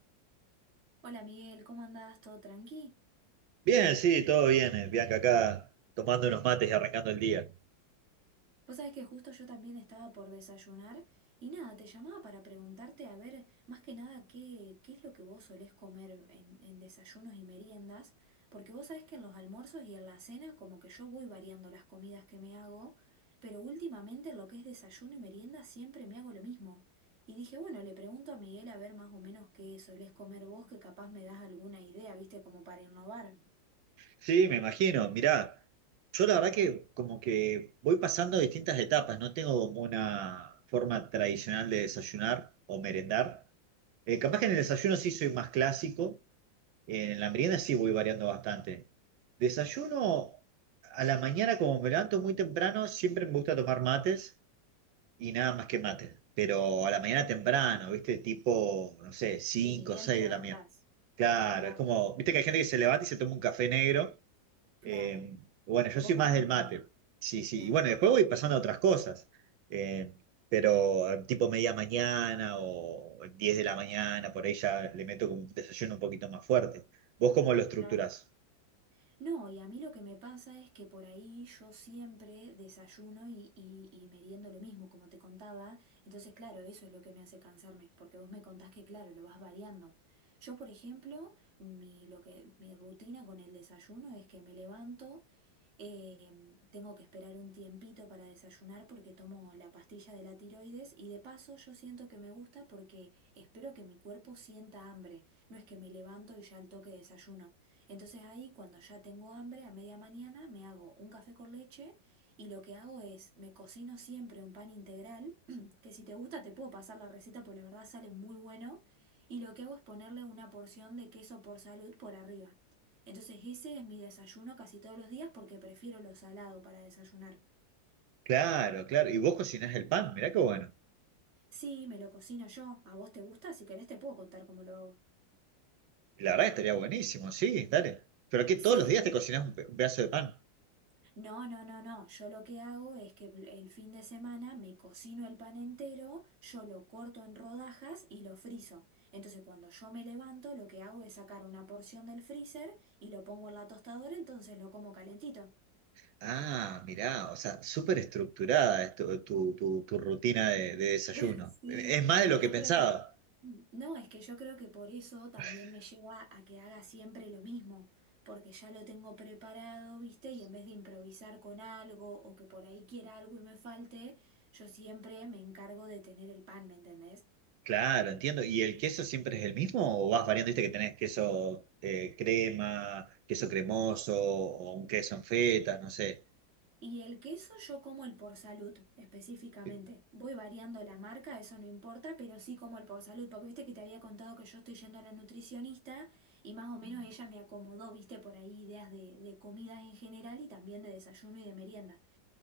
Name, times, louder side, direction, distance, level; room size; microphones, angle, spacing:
voice 1, 1.0-2.9 8.7-11.1 11.4-26.8 27.3-33.4 59.6-60.7 61.6-61.9 64.8-65.2 66.0-66.8 67.5-67.8 77.7-78.1 78.9-95.2 95.8-122.5 123.1-127.4 131.5-135.0 138.7-139.1 141.2-155.5 161.1-163.0 163.4-167.9 168.2-177.2 186.8-202.2, right 2 dB, 40° right, 1.3 m, -47 dB
voice 2, 3.7-5.7 6.0-7.5 34.2-35.5 36.1-43.4 44.1-46.2 46.9-48.8 49.4-50.4 50.8-54.3 55.2-60.5 61.2-64.1 64.8-65.4 65.7-66.8 67.2-69.2 69.7-70.1 70.5-76.8 77.2-78.2 128.3-130.7 136.2-138.0 138.3-140.3 156.2-161.4 161.7-163.0 165.4-165.6 177.7-186.2, right 9 dB, 85° right, 1.4 m, -30 dB
4.0 x 3.5 x 2.5 m
omnidirectional pair, 2.1 m